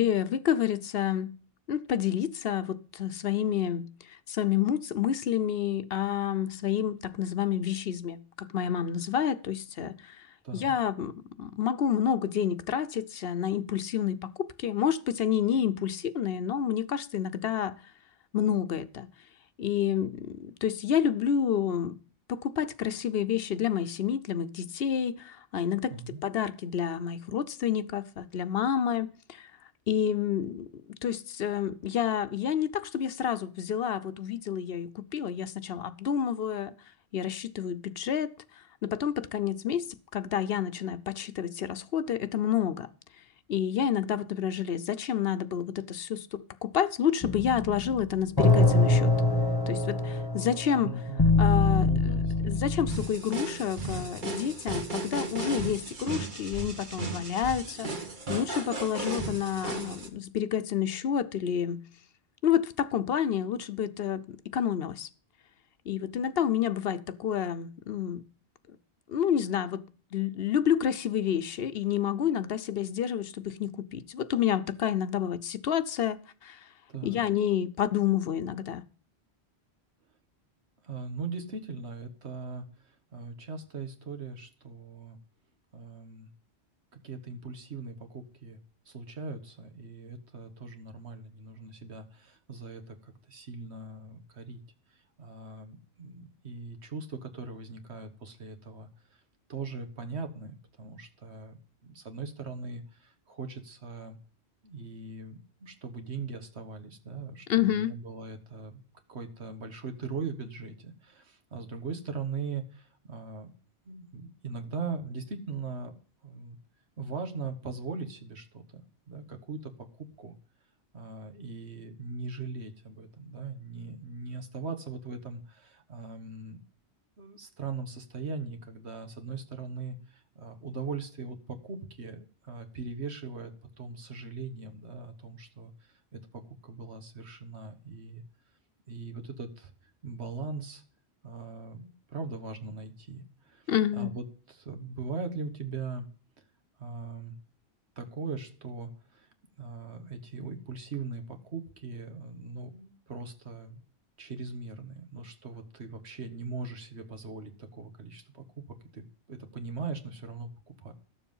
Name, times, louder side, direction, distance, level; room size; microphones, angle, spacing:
voice 1, 0.0-1.3 1.7-10.3 10.5-11.1 11.4-17.7 18.3-19.1 19.6-22.0 22.3-29.5 29.9-30.7 31.0-36.7 37.1-38.3 38.8-39.9 40.1-42.9 43.5-49.1 49.7-50.9 51.4-51.9 52.4-57.9 58.3-61.8 62.4-65.1 65.9-68.2 69.1-69.8 70.1-76.7 77.0-78.8 107.5-107.9 143.7-144.1, left 9 dB, 65° left, 0.9 m, -29 dB
voice 2, 25.9-26.2 50.8-51.4 51.8-52.7 76.9-77.2 80.8-85.2 85.7-86.3 87.0-88.6 88.9-94.6 95.2-98.9 99.5-104.2 104.6-108.8 109.1-113.5 113.9-116.0 116.2-116.6 117.0-119.7 120.0-120.3 120.9-126.6 127.2-135.7 136.1-138.2 138.9-139.7 140.0-140.8 141.2-143.7 144.0-146.1 146.8-147.4 148.0-149.3 149.6-153.8 154.2-160.9, right 4 dB, 80° right, 1.7 m, -40 dB
sound 1, 47.2-53.1, left 2 dB, 20° left, 1.2 m, -24 dB
sound 2, 52.9-60.1, right 2 dB, 45° right, 1.6 m, -35 dB
12.5 x 7.2 x 5.4 m
omnidirectional pair, 1.1 m